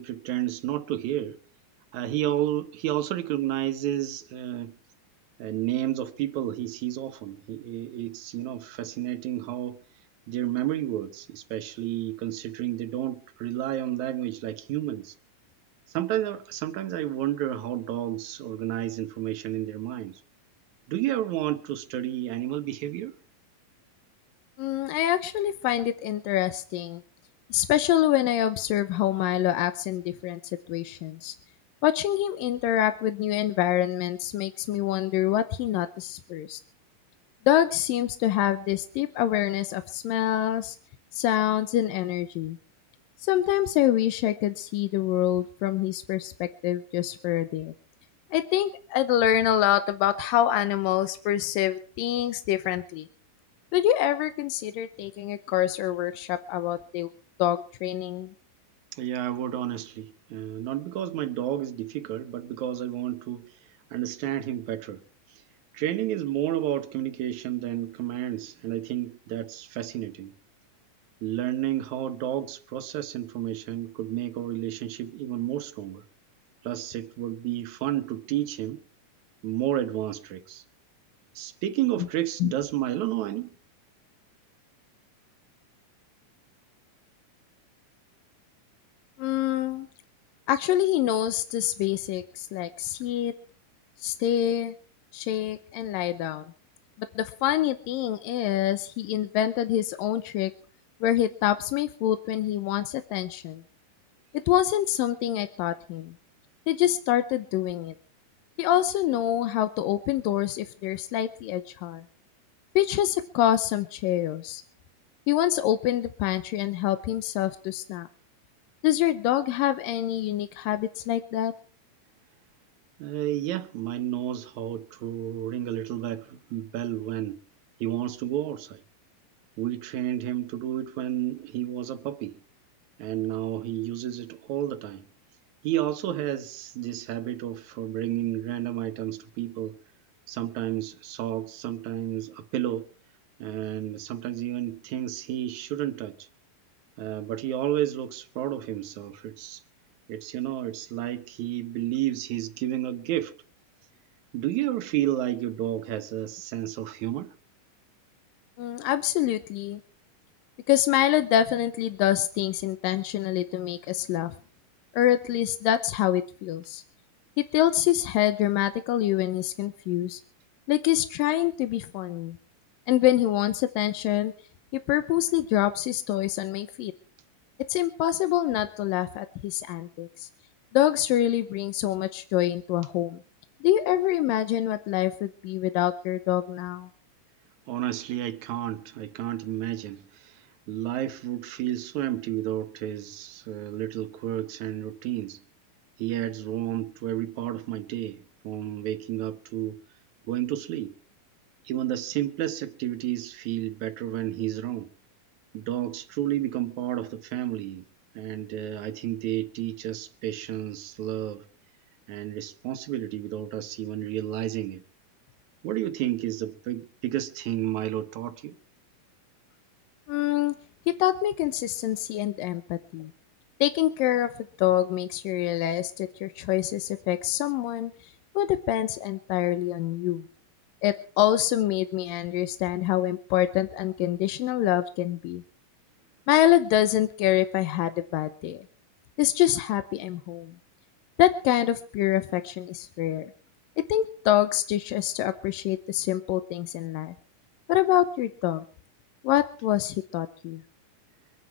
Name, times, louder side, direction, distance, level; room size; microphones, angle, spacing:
voice 1, 0.0-1.4 1.9-4.8 5.4-9.8 10.3-15.1 15.9-20.2 20.9-23.1 58.9-63.5 63.9-65.0 65.7-70.3 71.2-76.0 76.6-78.8 79.4-80.6 81.4-83.5 123.0-127.4 127.8-128.8 129.6-132.4 133.0-135.0 135.6-139.8 140.3-142.9 143.4-146.3 147.0-149.6 150.1-153.3 154.3-157.3 187.7-195.4 196.0-199.8 200.3-200.9 201.7-204.9 205.5-207.9 208.2-211.5 212.1-214.8 215.6-218.6, right 13 dB, 65° right, 2.3 m, -31 dB
voice 2, 24.6-27.0 27.5-30.4 30.7-31.3 31.8-36.6 37.5-40.8 41.1-42.6 43.2-47.7 48.3-53.1 53.7-57.1 57.4-58.3 82.4-82.5 89.2-89.9 90.5-93.3 94.0-94.7 95.1-96.4 97.0-100.5 101.0-103.6 104.5-106.2 106.7-107.9 108.6-112.0 112.8-114.6 115.3-118.1 118.8-121.5 158.6-159.8 160.7-164.3 164.9-166.8 167.4-170.2 170.7-172.4 172.9-174.3 174.7-176.9 177.7-180.3 180.7-183.2 183.6-186.9 220.1-220.5 220.9-223.1 223.6-224.3 224.6-227.9 228.4-230.3 230.8-235.4 236.3-238.7 239.2-240.5 241.2-243.3 243.9-247.2 247.7-248.6 249.2-250.6, left 13 dB, 85° left, 2.5 m, -25 dB
24.5 x 9.7 x 4.7 m
omnidirectional pair, 3.9 m